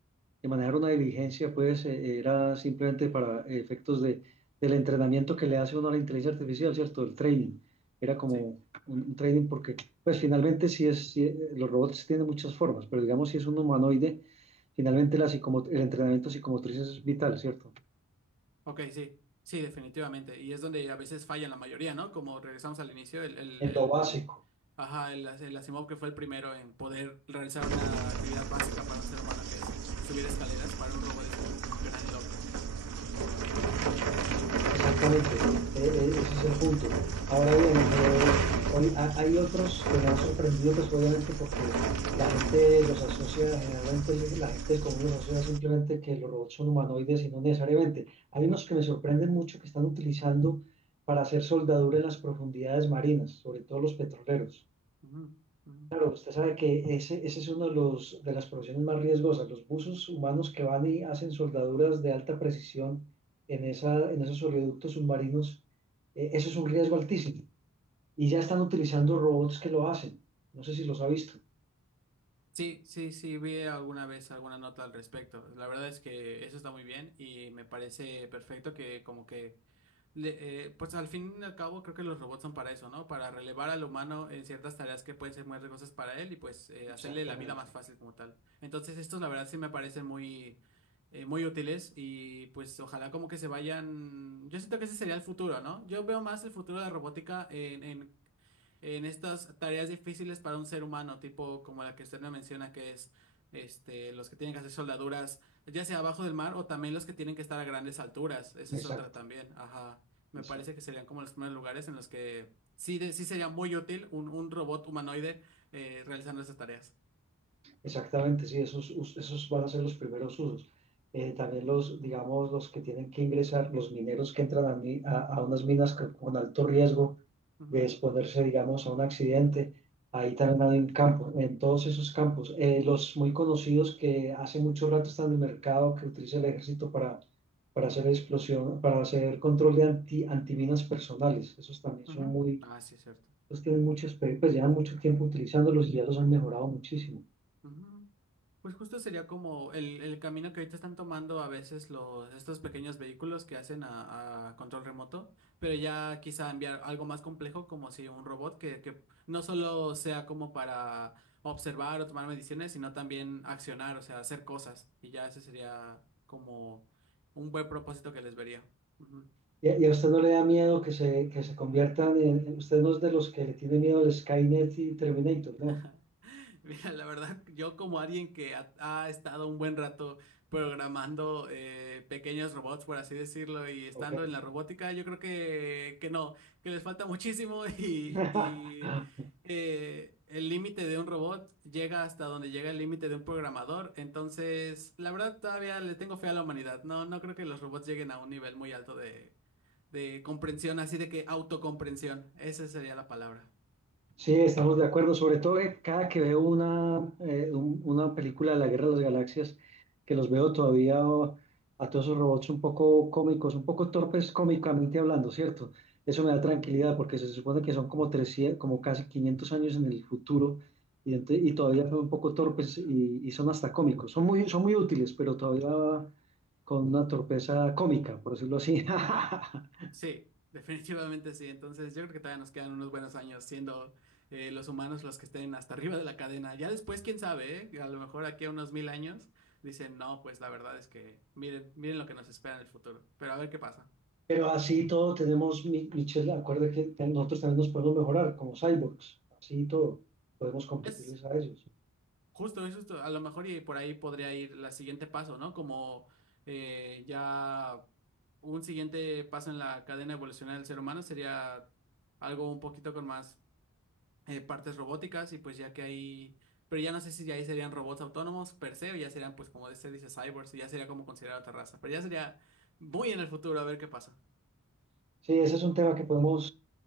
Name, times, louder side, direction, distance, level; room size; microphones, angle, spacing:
voice 1, 0.4-4.2 4.6-7.6 8.0-8.6 8.9-14.2 14.8-17.6 23.6-24.4 34.7-35.5 35.7-37.0 37.3-41.8 42.2-48.1 48.3-50.6 51.1-54.5 55.9-63.1 63.5-65.6 66.2-67.5 68.2-70.2 70.5-71.3 87.1-87.5 108.7-109.0 117.8-120.6 121.1-127.2 127.7-129.7 130.1-137.2 137.8-142.6 143.5-147.2 169.6-175.9 184.0-184.2 188.1-189.3 204.2-209.5 210.1-211.4 211.8-215.7 216.1-220.6 221.1-226.1 226.7-229.9 244.3-249.1 249.5-250.0 250.4-251.5 275.3-276.5, right 4 dB, 30° right, 0.4 m, -28 dB
voice 2, 18.7-19.1 19.5-24.2 24.8-32.7 55.0-55.3 55.7-55.9 72.5-79.5 80.1-88.3 88.6-90.5 91.1-98.1 98.8-103.0 103.5-105.3 105.7-110.0 110.3-112.5 112.8-116.9 127.6-127.9 142.1-142.3 142.6-143.1 147.6-148.1 148.6-155.2 155.6-158.9 159.3-166.0 166.3-166.8 167.4-168.6 169.0-169.3 175.7-189.2 189.4-199.3 199.9-203.5 204.2-204.3 229.9-230.2 230.5-233.9 234.3-239.2 239.6-243.9 250.8-251.1 252.3-256.0 256.5-257.8 258.4-261.6 262.2-263.3 264.3-266.3 266.7-272.3 272.8-274.1, right 3 dB, 65° right, 1.3 m, -39 dB
sound 1, 27.6-45.6, right 6 dB, 90° right, 0.5 m, -32 dB
18.0 x 6.6 x 2.5 m
head